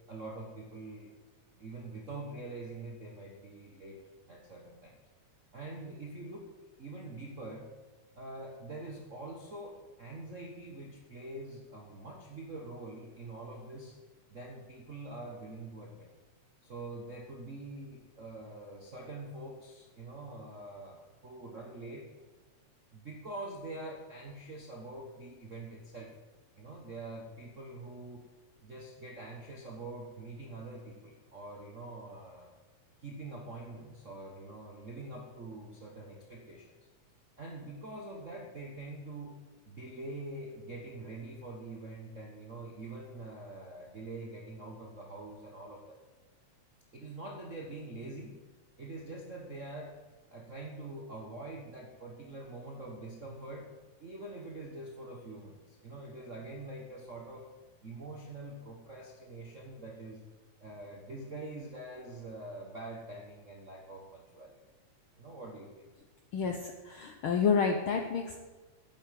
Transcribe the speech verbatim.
a lot of people, even without realizing it, they might be late at certain times. And if you look even deeper, uh, there is also anxiety which plays a much bigger role in all of this than people are willing to admit. So there could be uh, certain folks, you know, uh, who run late because they are anxious about the event itself. You know, there are people who just get anxious about meeting other people, or you know, uh, keeping appointments, or you know, living up to certain expectations. And because of that, they tend to delay getting ready for the event, and you know, even uh, delay getting out of the house and all of that. It is not that they are being lazy, it is just that they are uh, trying to avoid that particular moment of discomfort, even if it is just for a few minutes. You know, it is again like a sort of emotional procrastination that is uh, disguised as uh, bad timing and lack of punctuality. You know, what do you think? Yes, uh, you're right. That makes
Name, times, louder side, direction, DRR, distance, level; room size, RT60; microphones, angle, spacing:
voice 1, 0.1-1.2 1.5-4.0 4.3-5.0 5.5-6.5 6.8-7.7 8.2-13.9 14.3-16.1 16.6-22.1 22.9-26.1 26.6-28.2 28.6-32.6 33.0-36.7 37.4-39.4 39.6-46.0 46.9-48.3 48.8-49.9 50.2-53.7 54.0-57.5 57.8-60.2 60.6-64.6 65.2-65.9, right 2 dB, 50° right, -2 dB, 0.9 m, -45 dB
voice 2, 66.3-68.4, left 6 dB, 70° left, 4 dB, 1.3 m, -29 dB
9.9 x 7.9 x 9.2 m, 1.3 s
omnidirectional pair, 3.4 m